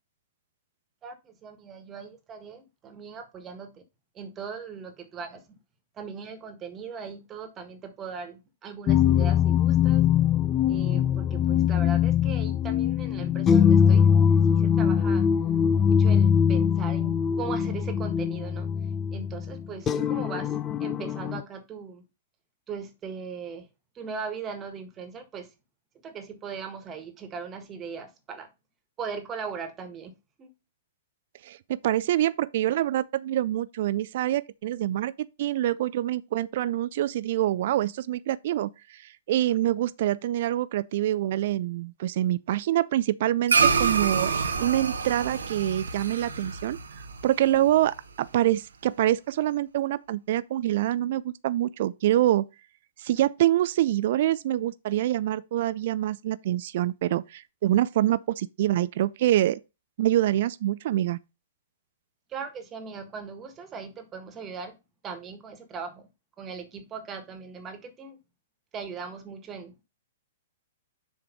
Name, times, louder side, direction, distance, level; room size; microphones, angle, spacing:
voice 1, 1.0-3.8 4.1-5.6 5.9-10.0 10.7-14.1 14.5-15.3 15.8-18.7 19.1-22.0 22.7-23.7 23.9-25.5 26.0-28.5 29.0-30.1 30.4-30.5 62.3-64.8 65.0-66.1 66.4-68.2 68.7-69.7, right 5 dB, 25° right, 1.6 m, -39 dB
sound 1, 8.9-21.4, left 8 dB, 25° left, 0.5 m, -22 dB
voice 2, 31.4-35.1 35.4-44.3 44.6-46.8 47.2-52.4 53.0-59.6 60.0-61.2, right 13 dB, 55° right, 0.3 m, -25 dB
sound 2, 43.5-48.1, right 5 dB, 75° right, 0.9 m, -27 dB
7.0 x 3.3 x 5.8 m
figure-of-eight pair, 110°, 0 cm